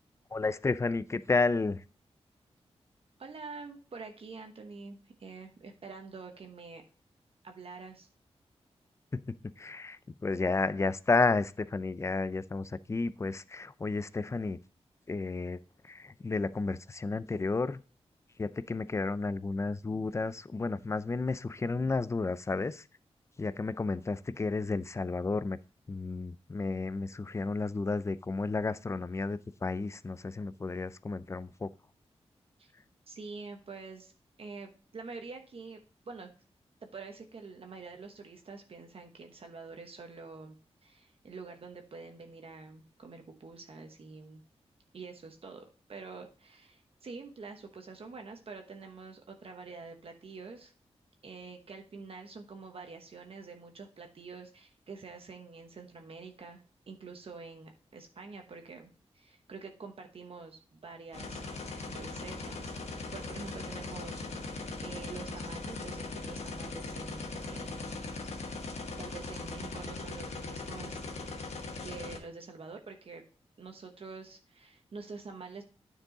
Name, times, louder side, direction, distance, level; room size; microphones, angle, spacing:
voice 1, 0.3-1.8 9.1-14.6 15.1-15.6 15.8-17.8 18.4-22.8 23.4-25.6 25.9-31.7, left 3 dB, 25° left, 0.4 m, -32 dB
voice 2, 3.2-6.8 7.4-8.1 32.6-32.7 33.1-34.1 34.4-35.8 36.1-36.3 36.8-40.6 40.8-44.4 44.9-50.7 51.2-62.7 63.1-67.2 67.5-68.0 69.0-71.0 71.8-73.2 73.6-75.6, right 4 dB, 60° right, 1.1 m, -46 dB
sound 1, 61.1-72.2, left 3 dB, 80° left, 1.3 m, -40 dB
9.7 x 4.6 x 3.8 m
wide cardioid pair, 95°, 11 cm